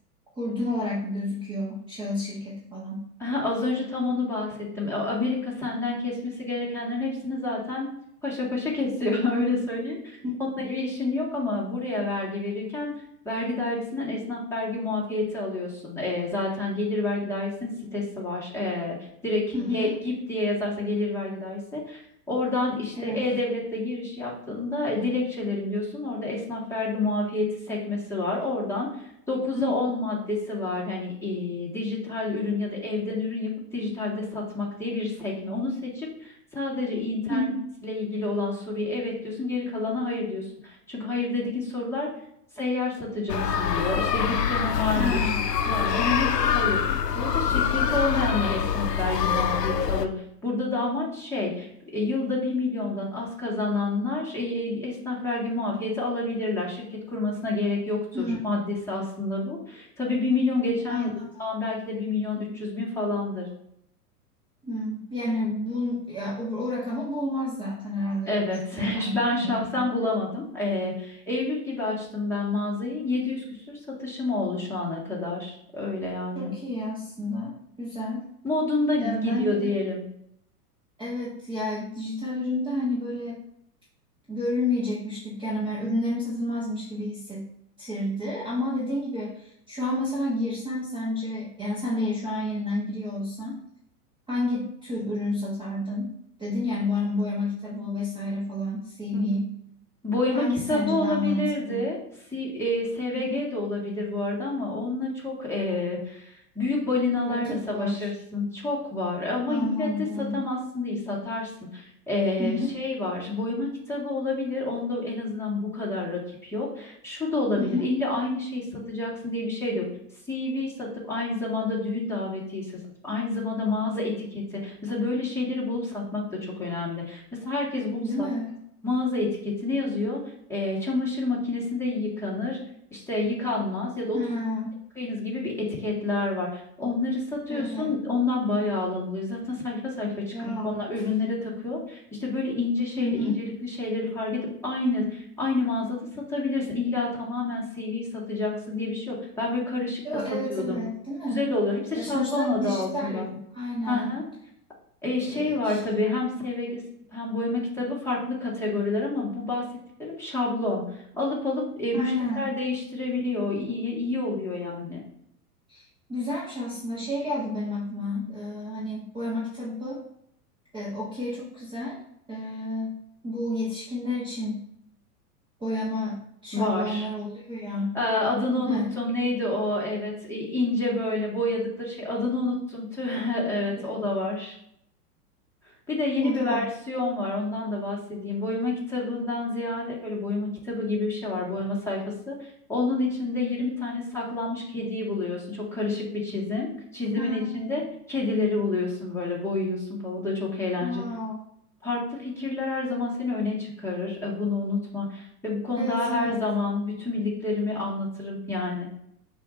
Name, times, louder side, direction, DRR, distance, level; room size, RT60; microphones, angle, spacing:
voice 1, 0.4-3.1 10.6-10.7 19.5-20.0 22.9-23.2 29.5-29.7 37.3-37.5 44.9-45.4 46.4-46.5 58.1-58.4 60.9-61.5 64.6-69.2 69.4-69.5 76.3-78.2 79.0-79.7 81.0-83.4 84.3-87.5 87.8-93.6 94.3-96.1 96.4-99.5 100.3-101.9 103.1-103.4 107.3-108.1 109.5-110.4 112.4-112.8 117.6-117.9 128.0-128.6 134.1-134.8 137.5-137.9 140.3-140.7 143.0-143.4 150.0-151.5 151.9-154.2 155.3-155.8 162.0-162.5 165.7-165.8 166.1-170.0 170.7-172.0 172.3-173.0 173.2-174.6 175.6-177.9 178.6-178.9 186.2-186.7 191.6-191.7 197.2-197.6 200.8-201.4 205.8-206.4, left 1 dB, 10° right, -6 dB, 1.3 m, -30 dB
voice 2, 3.2-7.9 8.2-12.9 13.3-19.0 19.2-37.5 37.8-42.1 42.6-45.3 45.7-50.1 50.4-61.1 61.4-63.5 68.3-76.5 78.4-80.0 99.1-99.3 100.0-102.0 102.3-119.9 120.3-128.3 128.8-130.2 130.5-132.6 132.9-134.4 135.0-140.3 140.6-150.0 150.5-150.8 151.3-153.3 153.9-154.2 155.0-156.8 157.1-159.7 160.0-165.0 176.5-177.1 177.9-184.6 185.9-197.8 198.1-201.0 201.8-208.9, left 2 dB, 5° left, -5 dB, 1.8 m, -29 dB
sound 1, 43.3-50.0, left 8 dB, 90° left, 0.7 m, -25 dB
6.2 x 2.9 x 5.3 m, 0.74 s
hypercardioid pair, 110°, 47 cm